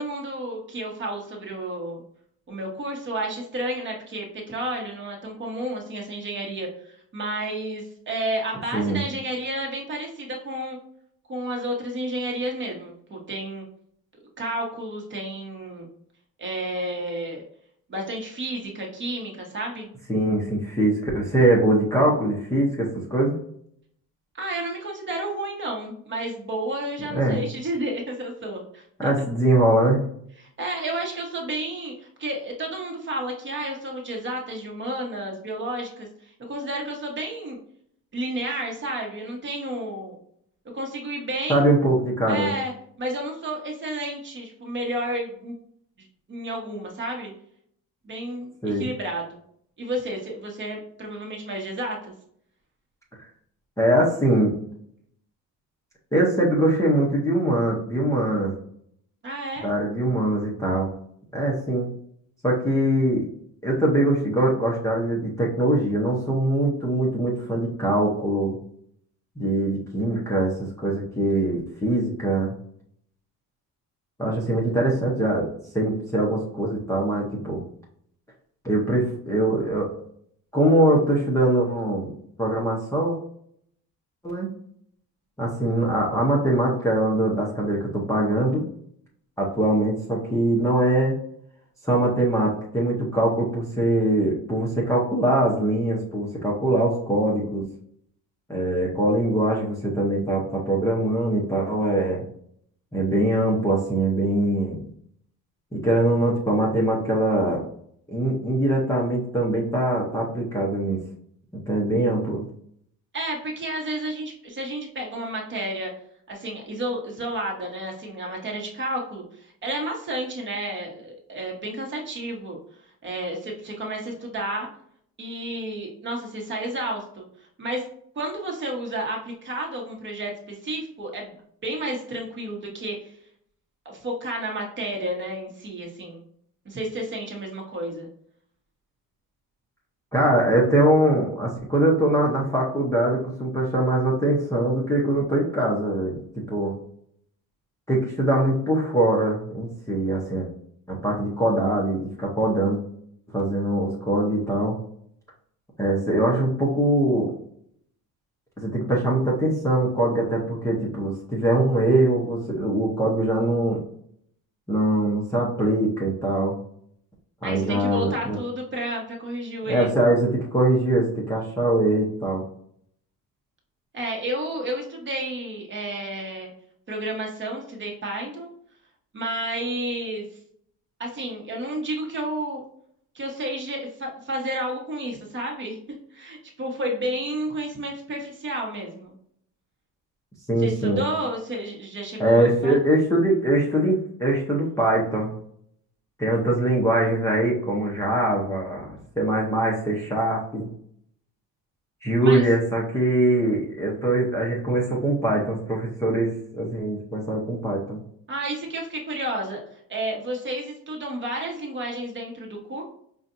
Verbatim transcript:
mundo que eu falo sobre o, o meu curso acha estranho, né? Porque petróleo não é tão comum assim essa engenharia. Mas é, a base da Sim. engenharia é bem parecida com, com as outras engenharias mesmo. Tipo, tem cálculos, tem é, bastante física, química, sabe? Sim, sim, física. Você é boa de cálculo, de física, essas coisas? Ah, eu não me considero ruim, não. Mas boa eu já não sei É, te dizer se eu sou. ah, se desenrola, né? É, eu acho que eu sou bem. Porque todo mundo fala que ah, eu sou de exatas, de humanas, biológicas. Eu considero que eu sou bem linear, sabe? Eu não tenho. Eu consigo ir Sabe bem, um pouco de cada, né? é, mas eu não sou excelente, tipo, melhor em, em alguma, sabe? Bem Sei. equilibrado. E você? Você você é provavelmente mais de exatas? É assim, eu sempre gostei muito de human, de humanas, Ah, é? da área de humanas e tal. É, sim. Só que eu também gosto, go- gosto da área de tecnologia. Eu não sou muito, muito, muito fã de cálculo, de, de química, essas coisas que física. Eu acho assim muito interessante, já sei, sei algumas coisas e tal, mas tipo, eu prefiro, eu, eu, como eu estou estudando programação, né? Assim, a, a matemática é uma da- das cadeiras que eu estou pagando atualmente, só que não é só matemática, tem muito cálculo por ser, por você calcular as linhas, por você calcular os códigos, é, qual linguagem você também está tá tá programando e tal, é, é bem amplo, assim, é bem. E querendo ou não, tipo, a matemática, ela in- indiretamente também está tá tá aplicada nisso. Então é bem amplo. É, porque às vezes a gente, se a gente pega uma matéria assim iso- isolada, né, assim, a matéria de cálculo, ela é maçante, né? É bem cansativo. É, você você começa a estudar e, nossa, você sai exausto. Mas quando você usa aplicado a algum projeto específico, é bem mais tranquilo do que focar na matéria, né, em si, assim. Não sei se você sente a mesma coisa. Cara, eu tenho, um- assim, quando eu tô na, na faculdade, eu costumo prestar mais atenção do que quando eu tô em casa, velho. Tipo, tem que estudar muito por fora em si, assim, a parte de codar, de, de ficar codando, fazendo os códigos e tal. É, cê- eu acho um pouco. Você tem que prestar muita atenção no código, até porque, tipo, se tiver um erro, você, o código já não, não se aplica e tal. Aí Aí você tem que já, voltar já- tudo para para corrigir o é, você, erro. aí você tem que corrigir, você tem que achar o erro e tal. É, eu, eu estudei é, programação, estudei Python, mas assim, eu não digo que eu que eu sei ge- fa- fazer algo com isso, sabe? Tipo, foi bem conhecimento superficial mesmo. Você Sim, sim. estudou? Você já chegou É, em eu, Python? eu estudo, eu estudo, eu estudo Python. Tem outras linguagens aí, como Java, C++, C Sharp, Julia, Mas só que eu tô, a gente começou com Python, os professores, assim, começaram com Python. ah, isso que eu fiquei curiosa. É, vocês estudam várias linguagens dentro do curso?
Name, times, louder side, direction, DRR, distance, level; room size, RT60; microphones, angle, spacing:
voice 1, 0.0-2.0 2.5-10.8 11.3-13.7 14.4-15.9 16.4-17.4 17.9-19.9 24.4-29.2 30.4-37.6 38.1-40.2 40.7-41.7 42.3-45.5 46.3-47.3 48.0-49.4 49.8-52.1 59.2-59.7 113.1-115.9 116.3-122.6 123.0-124.7 125.2-127.3 127.6-127.8 128.1-131.4 131.6-133.2 133.8-136.2 136.6-138.1 167.4-170.1 173.9-176.5 176.9-178.5 179.1-180.3 181.0-182.6 183.1-185.8 186.1-189.1 190.6-192.8 202.2-202.4 208.3-212.8, right 1 dB, 30° right, 0 dB, 1.1 m, -31 dB
voice 2, 20.1-23.4 27.1-27.4 29.0-30.0 41.5-42.5 48.6-48.9 53.8-54.5 56.1-58.5 59.6-60.9 61.3-61.9 62.4-63.2 63.6-68.6 69.4-70.5 70.8-72.5 74.2-75.5 75.7-77.6 78.6-79.9 80.5-82.1 82.4-83.1 84.2-84.5 85.4-88.7 89.4-91.1 91.8-97.7 98.5-102.2 102.9-104.8 105.7-107.6 108.1-111.0 111.7-112.5 140.1-146.2 146.5-146.7 147.9-150.5 150.9-152.8 153.3-154.8 155.8-157.3 158.6-163.8 164.7-166.5 167.4-168.4 169.7-172.4 190.5-191.0 192.2-195.3 196.2-200.7 202.0-208.0, right 1 dB, 10° left, -5 dB, 0.7 m, -22 dB
5.5 x 2.4 x 2.5 m, 0.65 s
cardioid pair, 170°, 37 cm